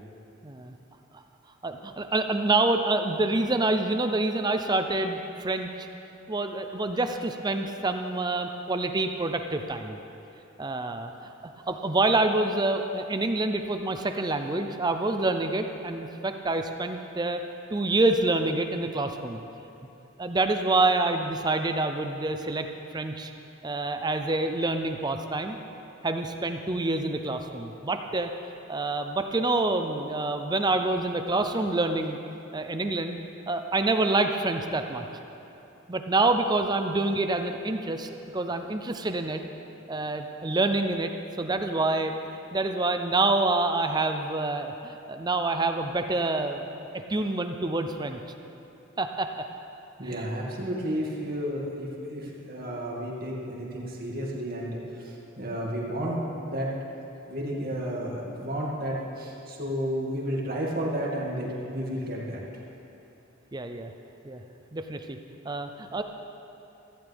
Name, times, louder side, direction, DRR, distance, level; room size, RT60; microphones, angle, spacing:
voice 1, 0.4-0.7 1.6-5.9 6.3-10.0 10.6-11.1 11.4-17.4 17.7-19.4 20.2-22.7 22.9-23.3 23.6-25.6 26.0-28.3 28.7-32.2 32.5-33.2 33.5-35.1 35.9-39.4 39.9-41.1 41.4-42.2 42.5-48.2 49.0-49.3 50.1-50.2 63.5-63.9 64.2-64.4 64.7-65.2 65.4-66.0, right 2 dB, 20° right, 6 dB, 0.6 m, -27 dB
voice 2, 50.0-56.7 57.3-62.6, equal, 45° right, -3 dB, 2.3 m, -32 dB
16.5 x 15.0 x 3.5 m, 2.9 s
head